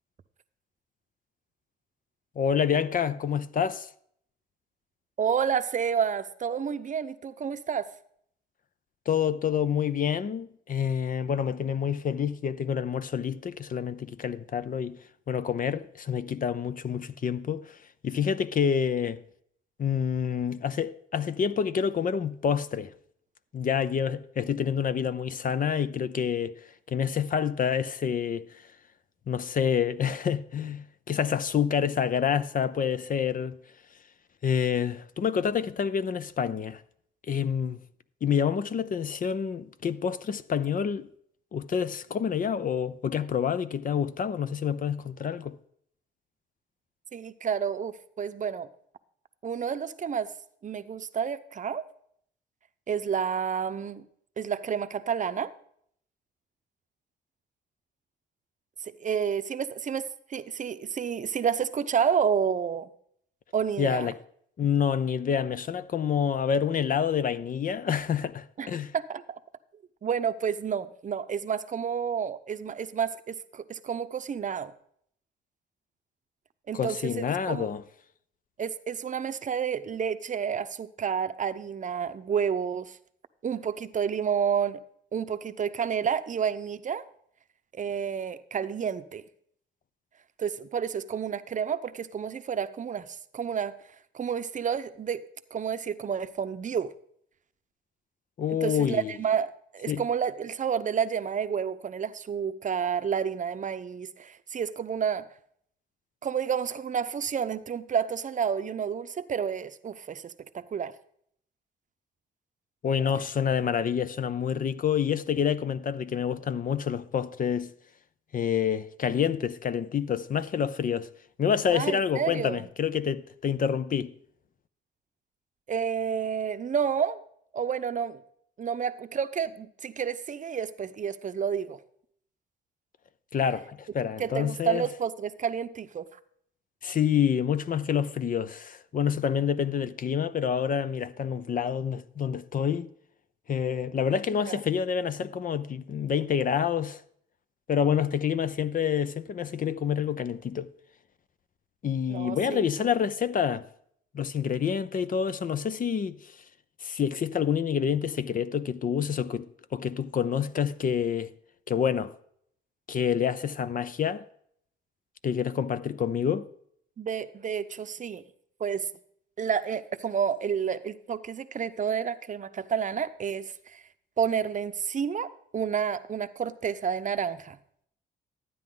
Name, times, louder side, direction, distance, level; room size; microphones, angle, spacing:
voice 1, 2.4-3.9 9.1-15.0 15.3-17.8 18.0-19.2 19.8-22.9 23.5-28.6 29.3-33.6 34.4-36.8 37.3-37.8 38.2-41.1 41.5-45.6 63.8-64.2 64.6-68.9 76.7-77.8 98.4-99.1 99.9-100.0 112.8-117.7 118.3-121.1 121.4-124.1 133.3-134.9 136.8-142.9 143.5-147.0 147.7-150.7 151.8-153.7 154.1-156.4 156.8-159.5 159.7-161.3 161.7-162.1 162.9-164.2 165.2-166.5, left 8 dB, 45° left, 0.6 m, -28 dB
voice 2, 5.2-7.9 47.1-48.7 49.4-50.3 50.6-51.9 52.9-54.0 54.4-55.5 58.8-62.9 63.5-64.1 68.6-68.7 68.9-69.4 70.0-74.7 76.7-77.7 78.6-83.0 83.4-84.8 85.1-87.0 87.7-89.2 90.4-93.8 94.1-95.2 95.5-96.9 98.6-105.3 106.2-110.9 121.7-122.7 125.7-127.2 127.5-128.2 128.6-131.8 134.2-136.1 144.4-144.6 152.1-152.6 167.0-168.2 168.6-168.9 169.4-173.8 174.2-177.6, right 7 dB, 40° right, 0.7 m, -30 dB
12.5 x 9.3 x 3.8 m
cardioid pair, 90°, 20 cm